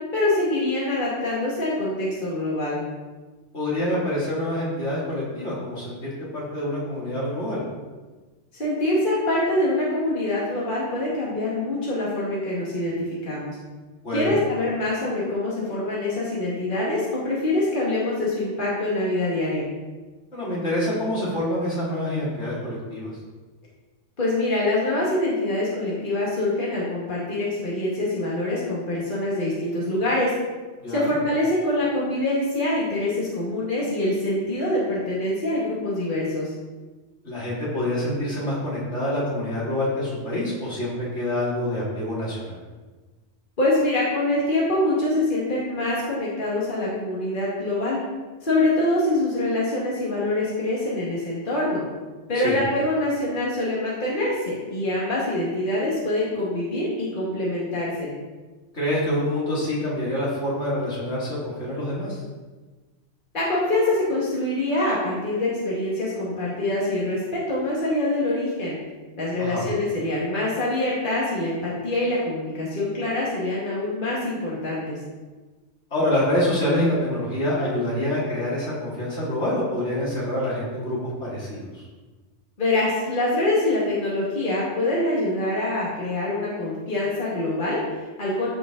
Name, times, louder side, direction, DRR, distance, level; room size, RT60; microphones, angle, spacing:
voice 1, 0.1-2.8 8.6-13.6 14.1-19.6 24.2-30.3 30.9-36.5 43.6-48.0 48.4-51.8 52.3-58.1 63.3-68.8 69.2-75.0 82.6-88.5, left 1 dB, 40° left, -6 dB, 2.0 m, -25 dB
voice 2, 3.5-7.6 14.0-14.3 20.3-23.1 30.8-31.1 37.2-42.6 52.4-52.6 58.7-62.2 69.4-69.7 75.9-81.9, left 1 dB, 65° left, -7 dB, 3.2 m, -26 dB
14.5 x 5.0 x 3.8 m, 1.3 s
omnidirectional pair, 1.3 m